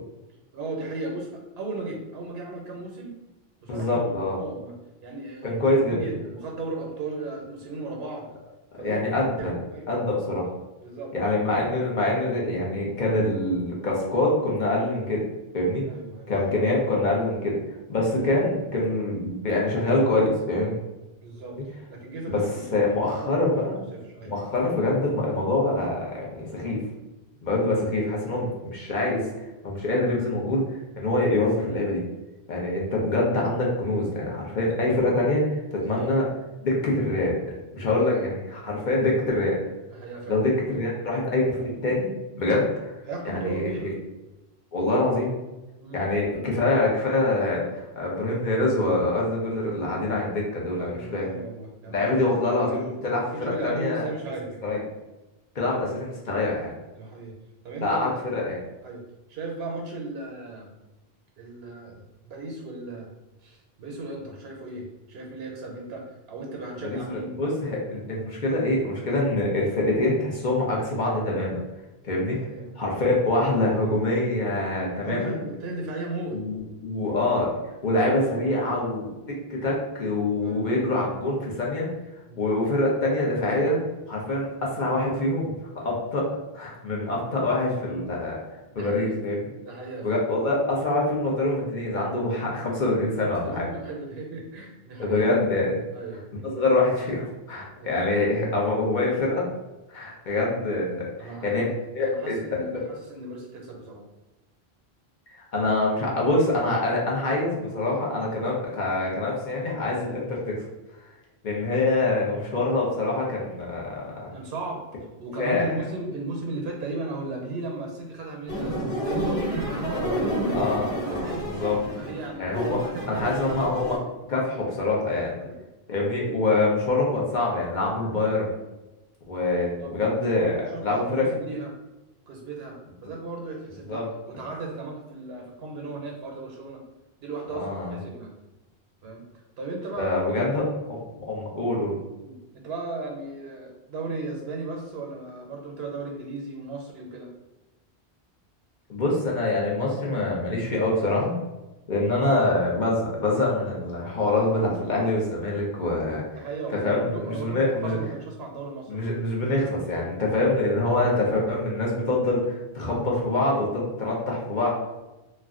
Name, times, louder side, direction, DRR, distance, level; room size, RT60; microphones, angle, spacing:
voice 1, 0.5-3.1 3.6-4.7 5.0-5.6 5.9-8.3 8.8-9.9 10.8-11.1 15.9-16.6 21.2-21.6 21.9-24.4 36.0-36.1 37.7-38.3 39.9-40.4 43.1-43.9 45.8-46.0 46.3-46.4 50.8-53.0 53.3-54.7 57.0-57.3 57.6-58.2 58.8-59.0 59.3-60.7 61.4-63.1 63.4-67.4 67.7-67.8 72.3-72.7 75.0-76.4 80.4-80.7 82.3-82.5 88.7-89.2 89.6-90.2 93.2-95.2 95.9-96.2 97.8-97.9 101.2-101.7 102.0-104.0 114.3-114.9 115.2-119.5 119.9-120.7 121.1-121.5 122.0-123.6 125.4-125.6 129.8-131.7 132.3-136.8 137.2-138.3 139.0-140.3 142.2-142.4 142.6-147.3 156.3-159.1, right 3 dB, 80° right, 0 dB, 0.8 m, -36 dB
voice 2, 3.7-4.4 5.4-6.0 8.7-9.5 9.9-10.5 11.1-15.2 15.5-15.8 16.3-17.6 17.9-20.8 22.3-22.4 22.7-23.8 24.2-26.8 27.4-29.3 29.6-30.6 31.0-32.0 32.5-36.3 36.6-39.6 40.3-42.1 42.4-42.9 43.2-43.9 44.7-45.3 45.9-51.3 51.9-54.1 54.6-54.8 55.6-56.7 57.8-58.6 66.8-71.6 72.0-72.4 72.8-75.4 76.3-77.5 77.8-79.1 79.5-81.9 82.4-83.8 84.1-89.5 90.0-93.7 95.0-95.8 96.4-99.4 99.9-101.7 101.9-102.8 105.5-110.5 111.4-114.3 115.4-115.9 120.5-121.8 122.4-122.8 123.1-124.0 124.3-125.4 125.9-128.6 129.3-131.3 133.9-134.1 137.5-138.0 140.0-142.0 148.9-151.3 151.9-156.2 156.8-158.0 158.9-164.7, left 2 dB, 55° left, -3 dB, 0.7 m, -25 dB
sound 1, 118.5-124.0, equal, 90° left, 1.4 m, -29 dB
2.4 x 2.1 x 3.6 m, 1.0 s
omnidirectional pair, 1.0 m